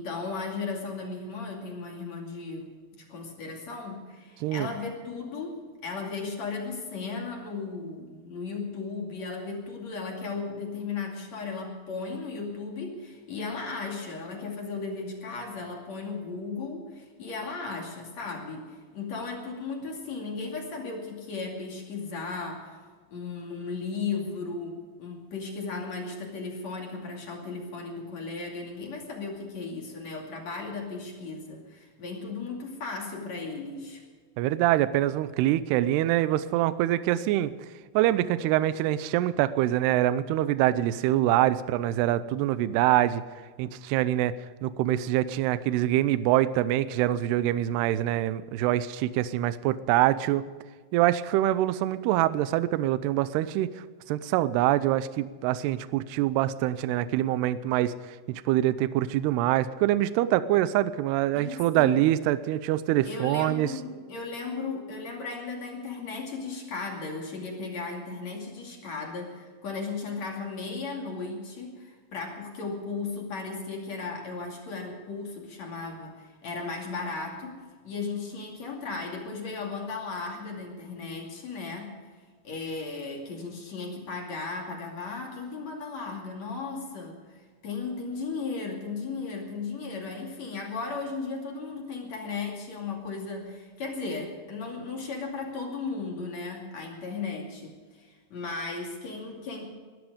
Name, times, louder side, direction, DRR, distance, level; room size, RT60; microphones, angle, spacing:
voice 1, 0.0-34.0 61.3-62.0 63.0-81.9 82.4-99.7, left 4 dB, 45° left, 1 dB, 3.4 m, -36 dB
voice 2, 34.4-37.5 37.9-43.2 43.6-44.4 44.6-50.4 50.9-53.7 54.1-57.9 58.3-63.7, right 14 dB, 80° right, 15 dB, 2.6 m, -25 dB
21.0 x 12.5 x 5.1 m, 1.5 s
omnidirectional pair, 4.9 m